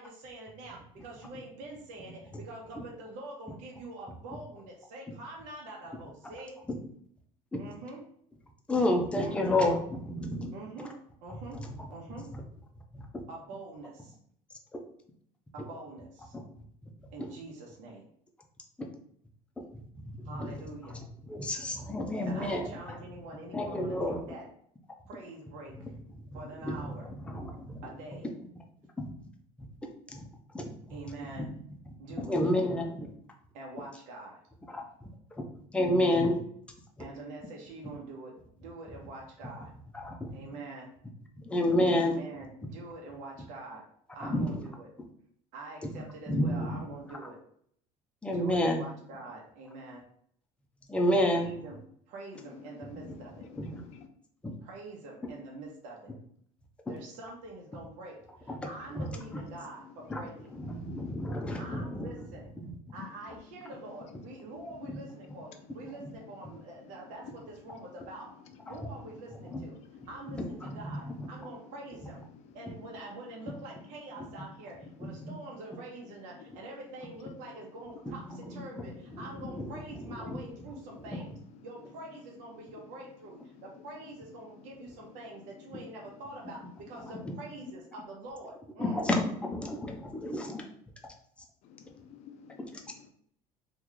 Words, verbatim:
is saying it now because you ain't been saying it because but the Lord gonna give you a boldness. Say, come now, that about say. Mm-hmm. Mm, thank you, Lord. Mm-hmm. Mm-hmm. Mm-hmm. A boldness. A boldness. In Jesus' name. Hallelujah. Jesus' name. Amen. And I challenge anyone, anyone want to take that praise break for an hour a day. Amen. Do it. Amen. And watch God. Amen. Antoinette said she's going to do it. Do it and watch God. Amen. Amen. Amen. Do it and watch God. I'm going to do it. I accept it as well. I'm going to do it. Amen. Do it and watch God. Amen. Amen. Praise him. Praise him in the midst of it. Praise him in the midst of it. There's something is going to break. I'm believing God for breaking. I'm listen. I, I hear the Lord. We who are we listening for? We listening for him. Uh, that's what this room was about. Who are we listening to? I'm listening to God. I'm going to praise him. And when I when it looked like chaos out here, when the storms are raging uh, and everything looked like it's going topsy-turvy, I'm going to praise my way through some things. Your praise is going to be your breakthrough. The praise is going to give you some things that you ain't never thought about because the praises of the Lord. Mm.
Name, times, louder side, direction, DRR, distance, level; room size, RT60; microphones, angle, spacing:
voice 1, 0.0-6.6 7.6-8.0 9.2-9.6 10.5-11.6 11.9-12.3 13.3-14.2 15.5-16.3 17.1-18.1 20.2-21.0 22.3-24.5 25.1-25.8 26.3-27.1 27.8-28.3 30.9-31.5 32.0-32.4 33.5-34.4 37.0-39.7 40.3-40.9 42.0-43.9 44.1-44.9 45.5-47.4 48.2-50.1 51.3-51.8 52.1-53.5 54.6-56.1 56.9-60.6 61.6-62.5 62.9-68.3 68.7-69.8 70.1-72.2 72.5-81.4 81.6-89.0, right 2 dB, 80° right, -1 dB, 0.9 m, -45 dB
voice 2, 8.7-10.5 12.3-12.4 12.9-13.0 14.7-14.8 19.7-20.5 21.3-22.7 23.5-24.2 26.6-26.7 27.3-27.8 29.0-29.1 30.1-30.3 30.5-30.7 31.3-31.5 32.3-33.1 34.7-34.8 35.7-36.4 39.9-40.4 41.5-42.2 44.2-44.6 45.8-45.9 46.3-46.7 48.2-48.8 50.9-51.5 53.0-53.1 53.6-53.8 54.4-54.5 58.5-58.6 58.9-59.1 59.3-59.4 60.1-60.2 60.6-62.1 62.6-63.0 68.7-68.8 69.5-69.6 70.3-71.3 75.3-75.4 78.1-78.2 79.1-79.7 80.0-80.4 88.8-90.6, left 1 dB, 10° left, 1 dB, 0.5 m, -30 dB
voice 3, 52.3-54.1 58.9-59.2 59.6-60.0 60.2-61.6 63.0-63.1 63.5-63.6 64.2-64.6 65.0-65.1 65.8-65.9 66.1-67.3 68.7-69.0 69.7-70.1 70.6-71.7 72.3-72.6 72.9-73.0 76.3-76.7 80.9-81.0 81.5-81.7 83.5-83.8 84.4-85.2 85.7-86.1 91.6-93.1, left 7 dB, 65° left, 7 dB, 0.5 m, -53 dB
3.0 x 2.3 x 3.7 m, 0.66 s
cardioid pair, 140°, 12 cm